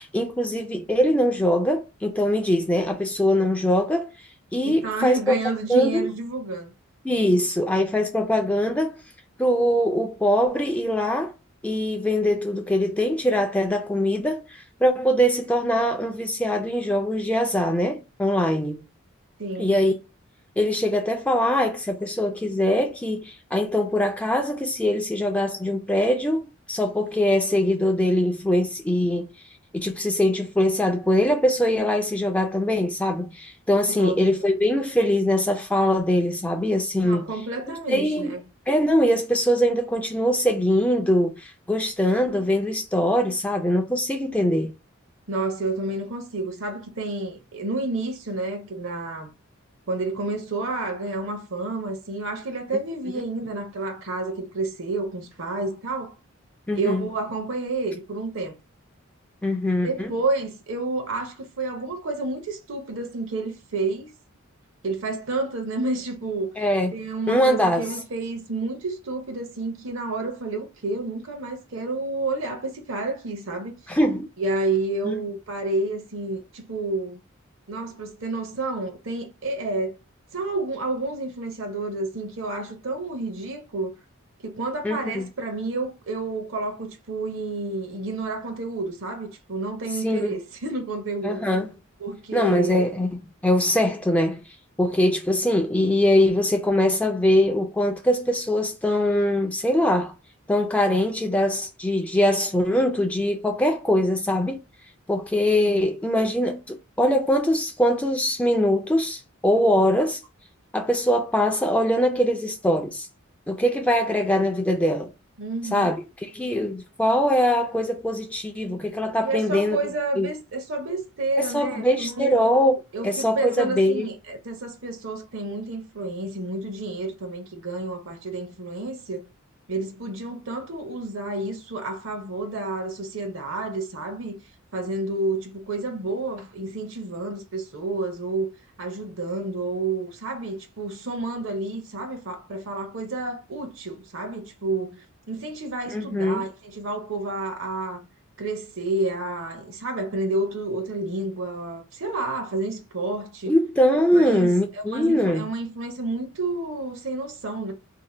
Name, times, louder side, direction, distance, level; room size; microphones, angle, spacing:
voice 1, 0.0-4.1 4.5-5.3 5.7-6.1 7.0-9.0 9.4-11.3 11.6-18.8 19.6-19.9 20.6-26.4 26.7-29.3 29.7-37.3 37.9-38.3 38.7-44.7 56.7-57.1 59.4-60.1 66.6-67.0 67.3-67.9 73.9-74.3 75.0-75.2 84.8-85.3 90.0-90.4 91.2-91.7 92.3-94.4 94.8-100.1 100.5-104.6 105.1-110.2 110.7-113.1 113.5-115.1 115.7-116.0 116.3-119.8 120.2-120.3 121.5-122.8 123.0-124.1 145.9-146.4 153.5-155.4, equal, 5° left, 0.3 m, -22 dB
voice 2, 4.6-6.7 19.4-19.8 34.0-34.5 37.0-38.4 45.3-49.3 49.9-56.1 56.7-58.6 59.8-64.1 64.8-66.6 66.9-74.0 74.4-77.2 77.7-80.0 80.3-84.0 84.4-91.4 92.0-92.9 105.6-105.8 115.4-116.0 119.2-122.4 122.9-129.3 129.7-134.4 134.7-138.5 138.8-148.1 148.4-153.5 154.1-157.7, right 2 dB, 65° right, 0.7 m, -30 dB
2.7 x 2.1 x 3.2 m
head